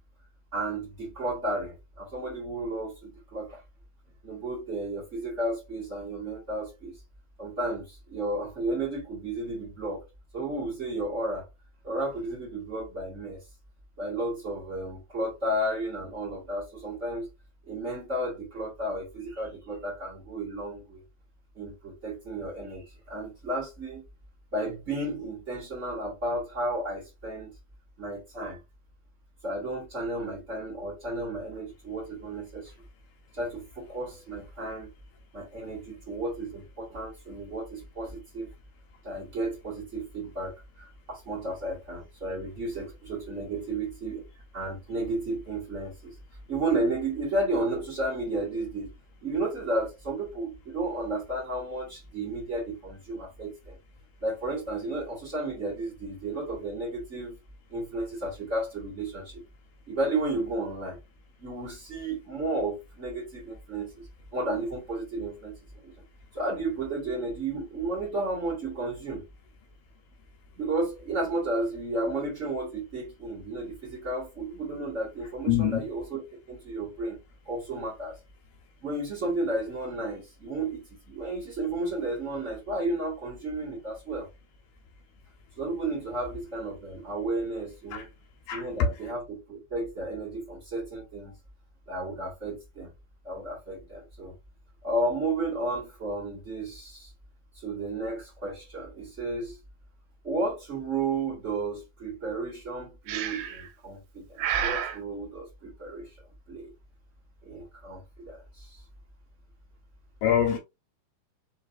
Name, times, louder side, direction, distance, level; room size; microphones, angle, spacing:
voice 1, 0.5-3.6 4.2-6.9 7.4-10.0 10.3-11.4 11.8-13.4 14.0-17.3 17.6-21.0 21.5-24.0 24.5-27.5 28.0-28.6 29.4-32.7 33.3-34.9 35.3-38.5 39.0-44.2 44.5-46.1 46.5-48.9 49.2-53.8 54.2-57.3 57.7-59.4 59.9-61.0 61.4-65.6 65.8-65.9 66.3-69.2 70.5-77.2 77.4-78.2 78.8-84.3 85.6-88.0 88.5-91.3 91.9-92.9 93.2-94.3 94.8-97.1 97.5-99.6 100.2-106.2 106.5-106.7 107.4-108.8, right 2 dB, 35° right, 1.2 m, -33 dB
voice 2, 75.5-75.8 87.9-88.0 88.5-88.6 110.2-110.6, left 11 dB, 70° left, 2.8 m, -24 dB
Breathing, 103.1-103.7 104.4-105.0, right 8 dB, 90° right, 3.0 m, -30 dB
6.5 x 2.8 x 2.7 m
omnidirectional pair, 5.2 m